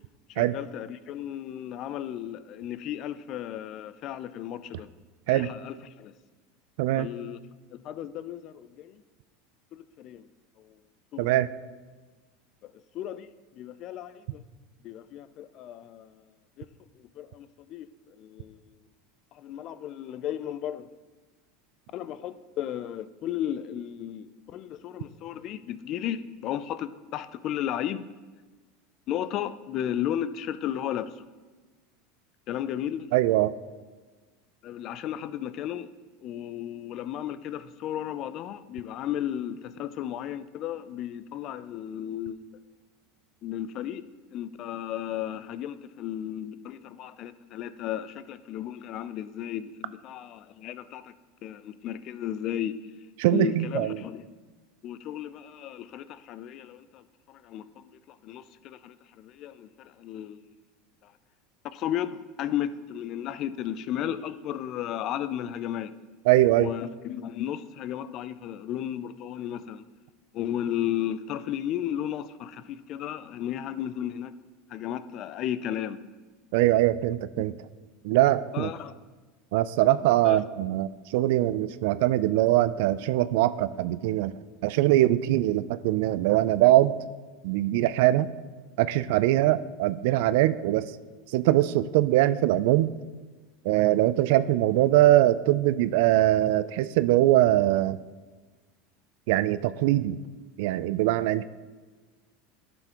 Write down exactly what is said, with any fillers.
مش عارف. قال تقريبا عمل ان في ألف فعل في الماتش ده، حلو، ألف حدث. تمام. الحدث ده بيظهر قدامي صوره فريم او صوره. تمام. الصوره دي بيبقى فيها لعيبه، بيبقى فيها فرقه ضيف وفرقه مستضيف، صاحب الملعب واللي جاي من بره. انا بحط كل ال... كل صوره من الصور دي بتجيلي، بقوم حاطط تحت كل لعيب نقطه باللون التيشيرت اللي هو لابسه. كلام جميل. ايوه، عشان احدد مكانه. ولما اعمل كده في الصور ورا بعضها بيبقى عامل تسلسل معين كده بيطلع ال... للفريق انت هاجمت في بطريقه أربعة ثلاثة ثلاثة، شكلك في الهجوم كان عامل ازاي، في الدفاع اللعيبه بتاعتك متمركزه ازاي، شغل الكلام ده. وشغل بقى الخريطه الحراريه، لو انت بتتفرج على الماتشات بيطلع في النص كده خريطه حراريه ان الفرقه لابس ابيض هجمت من ناحيه الشمال اكبر عدد من الهجمات. ايوه ايوه. والنص هجمات ضعيفه لون برتقاني مثلا، والطرف اليمين لون اصفر خفيف كده ان هي هجمت من هناك هجمات اي كلام. ايوه ايوه فهمتك فهمتك. لا انا الصراحه شغلي مش معتمد اللي هو انت شغلك معقد حبتين، يعني شغلي روتيني لحد ما لو انا بقعد بيجي لي حاله اكشف عليها ادينا علاج وبس. بس انت بص الطب يعني في العموم آه لو انت مش عارف الموضوع ده، الطب بيبقى تحس اللي هو يعني تقليدي، يعني بمعنى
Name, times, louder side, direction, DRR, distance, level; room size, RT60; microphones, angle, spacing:
voice 1, 0.3-4.9 5.3-6.1 7.0-7.4 7.7-9.0 9.7-10.3 10.6-10.8 11.1-11.3 12.6-14.4 14.8-16.3 16.6-16.7 16.9-18.8 19.3-20.9 21.9-28.1 29.1-31.2 32.5-33.1 34.6-35.9 36.2-42.5 43.4-51.1 51.4-52.8 53.3-54.3 54.8-60.4 61.0-61.1 61.6-65.9 66.6-69.9 70.3-74.3 74.7-76.0 77.4-77.5 78.5-79.0 80.2-80.4, left 11 dB, 50° left, 14 dB, 0.4 m, -34 dB
voice 2, 33.1-33.5 53.2-54.0 66.3-66.7 76.5-77.5 78.0-78.7 79.5-84.3 84.6-86.9 87.4-88.3 88.8-90.9 91.3-92.9 93.6-98.0 99.3-100.2 100.6-101.4, right 15 dB, 70° right, 15 dB, 0.4 m, -22 dB
11.5 x 7.0 x 3.0 m, 1.3 s
hypercardioid pair, 90°, 0 cm